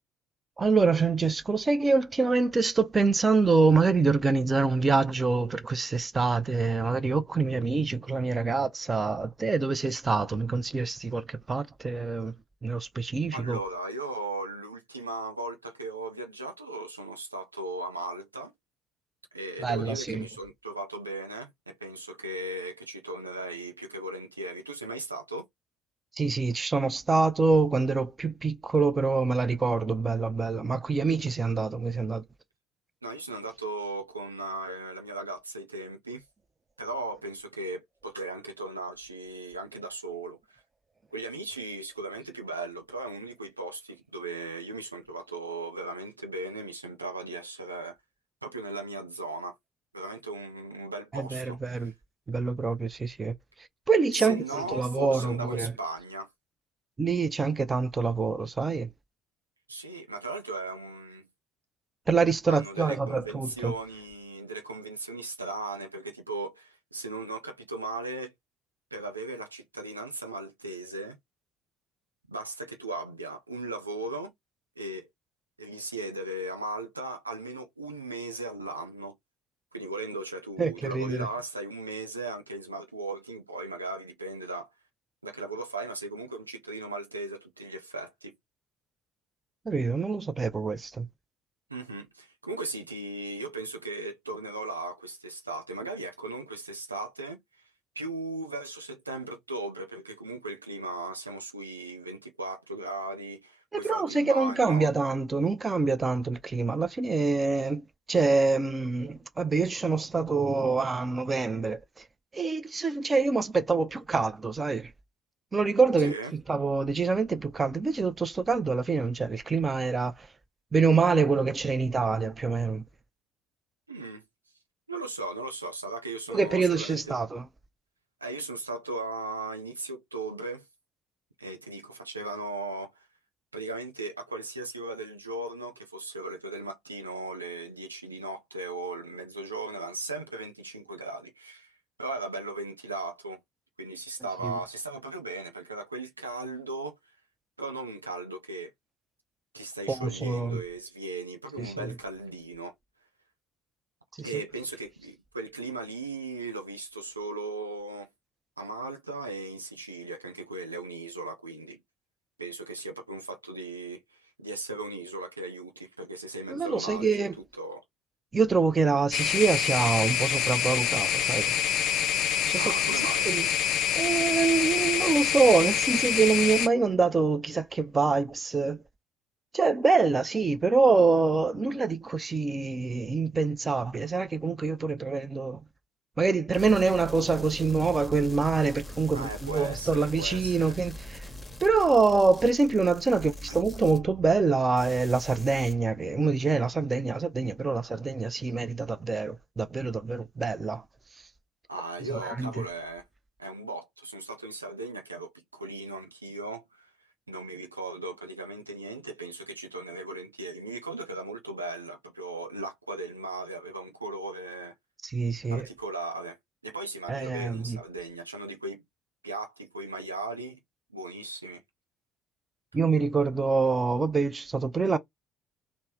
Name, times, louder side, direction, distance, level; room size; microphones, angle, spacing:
voice 1, 0.6-12.3 12.6-13.6 19.6-20.2 26.2-32.2 51.1-51.9 52.3-53.3 53.9-55.7 57.0-58.9 62.1-63.7 80.6-81.3 89.7-91.1 103.7-107.8 108.1-111.8 112.3-114.9 115.5-116.1 116.5-120.3 120.7-122.8 126.3-127.4 144.4-144.5 149.9-150.6 151.6-151.9 154.2-154.3 166.5-167.3 168.3-171.5 172.5-172.7 173.3-173.5 174.0-178.8 179.5-185.6 186.2-191.3 191.6-200.8 202.1-202.6 215.1-215.7 217.1-217.8 222.7-225.0, right 4 dB, 25° right, 0.5 m, -26 dB
voice 2, 13.3-18.5 19.3-25.5 33.0-36.2 36.8-40.6 41.1-48.0 48.4-49.5 49.9-51.9 54.1-56.3 59.7-61.3 62.5-68.3 68.9-71.2 72.3-74.3 74.8-75.1 75.6-79.1 79.7-84.7 85.2-88.3 91.7-97.4 98.0-104.9 116.0-116.3 123.9-124.2 124.9-127.1 128.2-130.6 131.4-133.1 133.5-141.7 142.0-143.4 143.8-146.9 147.6-148.7 149.5-152.7 154.2-158.1 158.6-161.8 162.4-167.3 167.6-167.8 172.6-173.3 189.1-190.7 201.7-203.0 203.4-206.9 207.3-214.7 215.5-216.4 216.6-218.8 219.2-220.6 220.9-221.6, right 2 dB, 85° right, 0.6 m, -37 dB
sound 1, 169.1-176.7, left 9 dB, 55° left, 0.5 m, -26 dB
sound 2, 186.5-194.5 194.8-195.7, left 1 dB, 10° left, 0.9 m, -43 dB
3.2 x 2.1 x 4.2 m
figure-of-eight pair, 50°, 0 cm